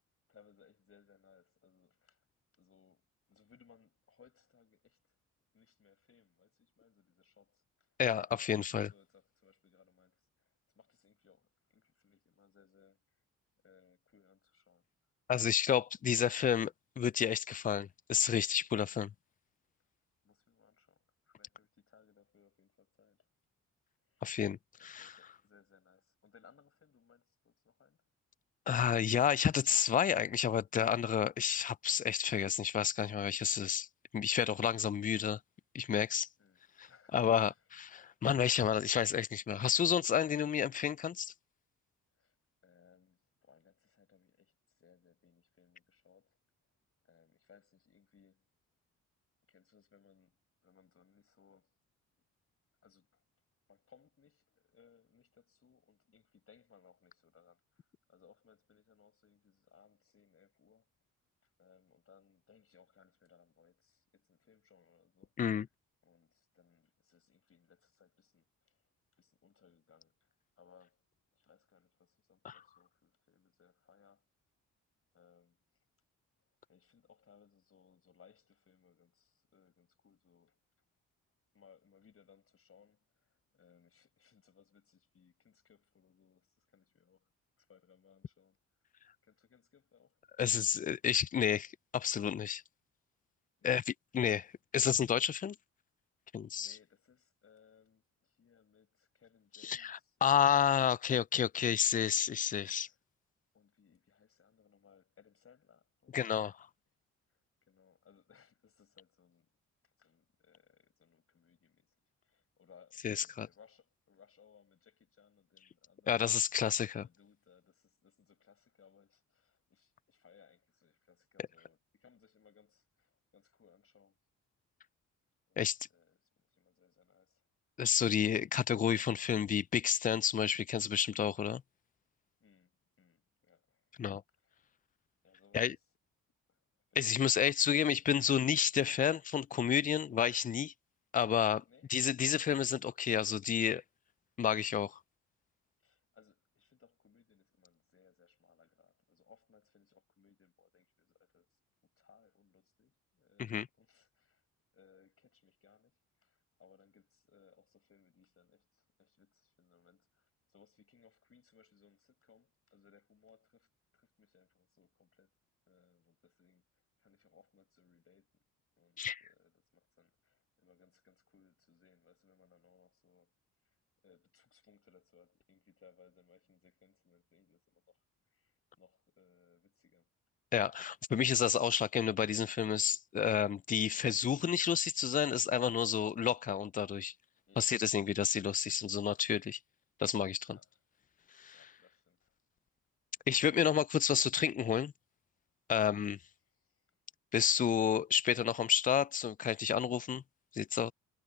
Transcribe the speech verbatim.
teilweise echt sehr, sehr nice. Also so, so würde man heutzutage echt nicht mehr filmen, weißt du, wie ich meine? So diese Shots, Ja, auf jeden wie Fall. du jetzt auch zum Beispiel gerade meintest. Das macht es irgendwie auch, irgendwie finde ich immer sehr, sehr äh, cool anzuschauen. Also ich glaube, dieser Film wird dir echt gefallen. Ist ein richtig cooler Film. Muss ich mir mal anschauen. Vielleicht habe ich die Tage dafür auf jeden Fall Zeit. Auf jeden. Okay, sehr, sehr, sehr nice. Und den anderen Film, du meinst, du wolltest noch einen? Äh, ja, ich hatte zwei eigentlich, aber der andere, ich hab's echt vergessen. Ich weiß gar nicht mal, welches es ist. Ich werde auch langsam müde. Ich merk's. Hm. Aber, Mann, welcher Mann, ich weiß echt nicht mehr. Hast du sonst einen, den du mir empfehlen kannst? Ähm, boah, in letzter Zeit habe ich echt sehr, sehr wenig Filme geschaut. Ähm, ich weiß nicht, irgendwie, kennst du das, wenn man, wenn man so nicht so, also man kommt nicht, äh, nicht dazu und irgendwie denkt man auch nicht so daran. Also oftmals bin ich dann auch so irgendwie so abends zehn, elf Uhr, ähm, und dann denke ich auch gar nicht mehr daran, boah, jetzt, jetzt einen Film schauen oder so. Mhm. Und dann ist es irgendwie in letzter Zeit ein bisschen, bisschen untergegangen. Aber ich weiß gar nicht, was ich sonst noch so für Filme sehr feier. Ähm, ja, ich finde auch teilweise so, so leichte Filme ganz, äh, ganz cool, so mal immer wieder dann zu schauen. Ähm, ich ich finde sowas witzig wie Kindsköpfe oder sowas. Das kann ich mir auch zwei, drei Mal anschauen. Kennst du Kindsköpfe auch? Es ist, äh, ich, nee, absolut nicht. Äh, Nicht? wie, nee. Ist das ein deutscher Film? Kenn's. Nee, das ist ähm, hier mit Kevin James Ah, okay, okay, okay, ich sehe es, ich sehe es. und wie, wie heißt der andere nochmal? Adam Sandler, oder? Genau. Genau, also das ist halt so ein, so ein, äh, so eine Komödie mäßig. Oder Ich sehe es kennst du gerade. Rush, Rush Hour mit Jackie Chan und dem Ja, das anderen ist Klassiker. Dude da? Das ist, das sind so Klassiker, aber ich, ich, ich feiere eigentlich solche Klassiker so. Die kann man sich immer ganz, ganz cool anschauen. Und Echt, äh, das finde ich immer sehr, sehr nice. das ist so die Kategorie von Filmen wie Big Stan zum Beispiel, kennst du bestimmt auch, oder? Hm, hm, ja. Genau. Ja, Ja, sowas. also ich muss ehrlich zugeben, ich bin so nicht der Fan von Komödien, war ich nie. Aber Nee? diese, diese Filme sind okay, also die mag ich auch. Also ich finde auch Komödien ist immer ein sehr, sehr schmaler Grad. Also oftmals finde ich auch Komödien, boah, denke ich mir so, Alter, das ist total unlustig äh, Mhm. und äh, catcht mich gar nicht. Aber dann gibt es äh, auch so Filme, die ich dann echt, echt witzig finde. Und wenn's sowas wie King of Queens zum Beispiel, so ein Sitcom, also der Humor trifft, trifft mich einfach so komplett. Äh, und deswegen kann ich auch oftmals so relaten. Und äh, das macht es dann immer ganz, ganz cool zu sehen. Weißt du, wenn man dann auch noch so äh, Bezugspunkte dazu hat, irgendwie teilweise in manchen Sequenzen, dann finde ich das immer noch, noch äh, witziger. Ja, und für mich ist das Ausschlaggebende bei diesem Film ist, ähm, die versuchen nicht lustig zu sein, ist einfach nur so locker und dadurch Ja, passiert es irgendwie, dass sie lustig sind, so natürlich. Das mag ich dran. ja, ja, das stimmt. Ich würde mir noch mal kurz was zu trinken holen. Ähm, Bist du später noch am Start? So kann ich dich anrufen? Sieht's aus?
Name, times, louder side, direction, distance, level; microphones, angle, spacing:
voice 1, 0.3-2.2 2.5-5.2 5.5-8.0 8.4-13.2 13.6-14.9 18.9-19.1 20.2-23.3 24.0-24.3 24.8-28.0 36.4-37.7 42.1-42.4 42.6-46.4 47.0-48.5 49.5-50.4 50.6-51.8 52.8-53.2 53.7-60.9 61.4-65.7 66.0-71.1 71.3-74.2 75.1-75.8 76.7-80.6 81.5-87.3 87.6-88.6 89.2-90.2 93.6-93.9 96.6-100.8 102.5-103.0 103.5-106.4 107.3-109.5 109.8-112.0 112.2-116.3 116.9-124.2 125.5-127.5 132.4-134.7 135.2-135.9 136.5-136.6 136.9-137.9 141.7-141.9 145.8-154.5 154.7-165.3 165.7-168.4 168.8-173.3 173.6-173.8 174.0-180.1 187.5-188.2 190.5-190.8 191.5-192.4 195.8-197.0, left 7 dB, 50° left, 7.5 m, -66 dB
voice 2, 8.0-8.9 15.3-19.1 24.2-25.1 28.7-33.9 34.1-35.4 35.7-36.3 36.8-36.9 37.1-41.3 65.4-65.7 72.5-72.6 90.4-92.6 93.6-93.8 94.1-94.5 94.7-95.6 96.3-96.7 99.6-102.9 106.1-106.5 113.0-113.5 116.1-117.0 125.6-125.8 127.8-131.6 134.0-134.2 135.5-135.8 137.0-140.7 141.1-141.6 141.9-143.8 144.4-145.0 153.4-153.7 169.0-169.2 180.5-187.1 187.6-189.6 190.0-190.5 191.4-191.5 193.3-194.9 195.7-196.1 197.3-200.2 200.5-200.9, left 8 dB, 30° left, 0.4 m, -30 dB
cardioid pair, 90°, 30 cm